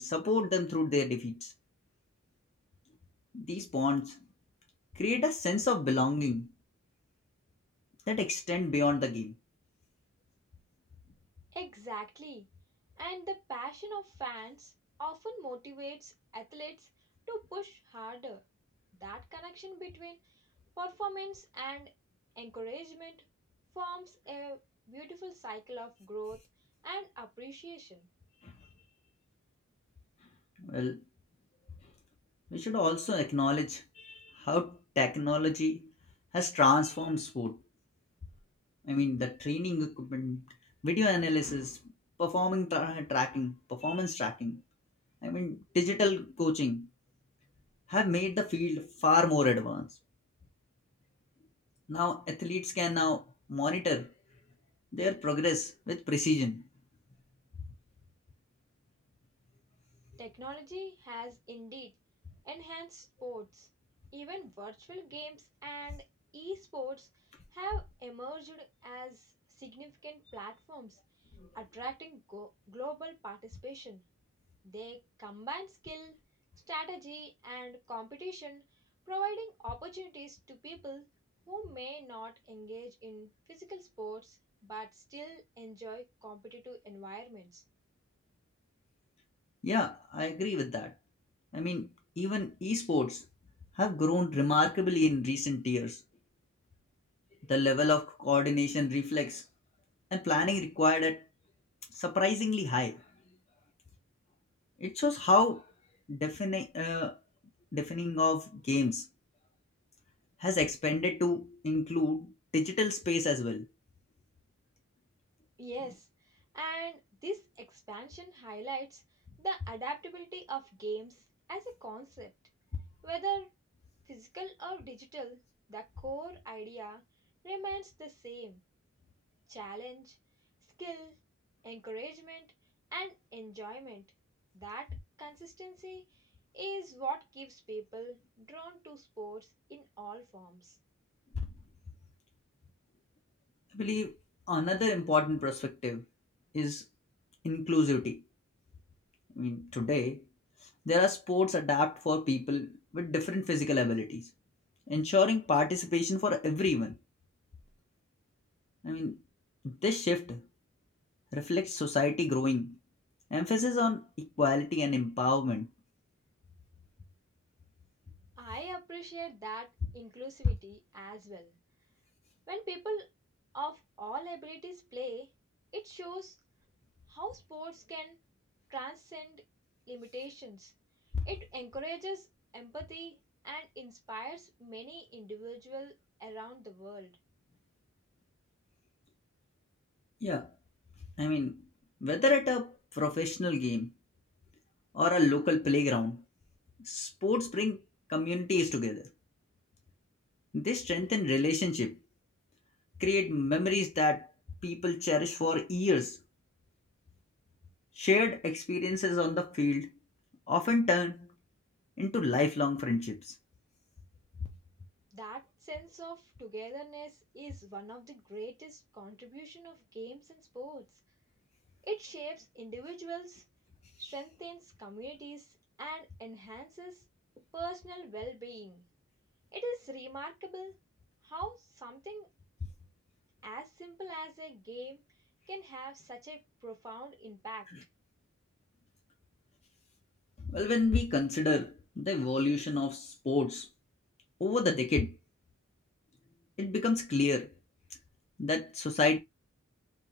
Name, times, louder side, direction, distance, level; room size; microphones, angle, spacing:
voice 1, 0.0-1.5 3.3-4.2 5.0-6.5 8.1-9.3 30.6-31.0 32.5-35.9 36.3-37.6 38.8-40.4 40.8-41.8 42.2-44.6 45.2-46.9 47.9-49.9 51.9-53.2 53.5-54.1 54.9-56.6 89.6-90.9 91.5-91.9 92.2-93.2 93.8-96.0 97.5-99.4 100.1-101.2 101.9-103.0 104.8-105.6 106.1-107.2 107.7-109.0 110.4-113.7 143.7-144.1 144.5-146.0 146.5-146.8 147.4-148.2 149.4-150.2 150.9-154.3 154.9-157.0 158.8-159.2 159.6-160.4 161.3-162.7 163.3-165.7 190.2-190.5 191.2-191.6 192.0-193.9 194.9-196.2 196.8-197.8 198.1-199.1 200.5-202.0 203.0-204.3 204.6-206.2 208.0-209.9 210.5-211.3 212.0-213.3 240.5-243.7 244.4-245.2 246.6-247.5 248.4-249.2, left 3 dB, 30° left, 0.4 m, -29 dB
voice 2, 11.5-12.5 13.0-14.7 15.0-16.8 17.3-18.4 19.0-20.2 20.8-21.9 22.4-23.2 23.8-24.6 24.9-26.4 26.8-28.1 60.2-61.9 62.4-63.7 64.1-66.0 66.3-67.1 67.5-69.2 69.6-71.0 71.5-74.0 74.6-76.1 76.7-78.6 79.1-81.1 81.5-84.4 84.6-87.6 115.6-116.0 116.5-119.0 119.4-121.2 121.5-122.3 123.0-123.5 124.1-125.4 125.7-127.0 127.4-128.6 129.5-130.2 130.8-131.1 131.6-132.5 132.9-134.0 134.5-134.9 135.2-136.0 136.5-140.7 168.4-171.6 172.5-173.1 173.5-175.3 175.7-176.3 177.1-178.2 178.7-179.4 179.9-180.7 181.3-182.3 182.5-183.2 183.4-185.9 186.2-187.2 215.1-220.8 221.8-223.4 224.0-225.5 225.8-227.0 227.4-228.8 229.5-230.7 231.2-232.3 233.4-235.0 235.5-237.7, right 2 dB, 15° right, 0.9 m, -42 dB
2.5 x 2.4 x 2.8 m
head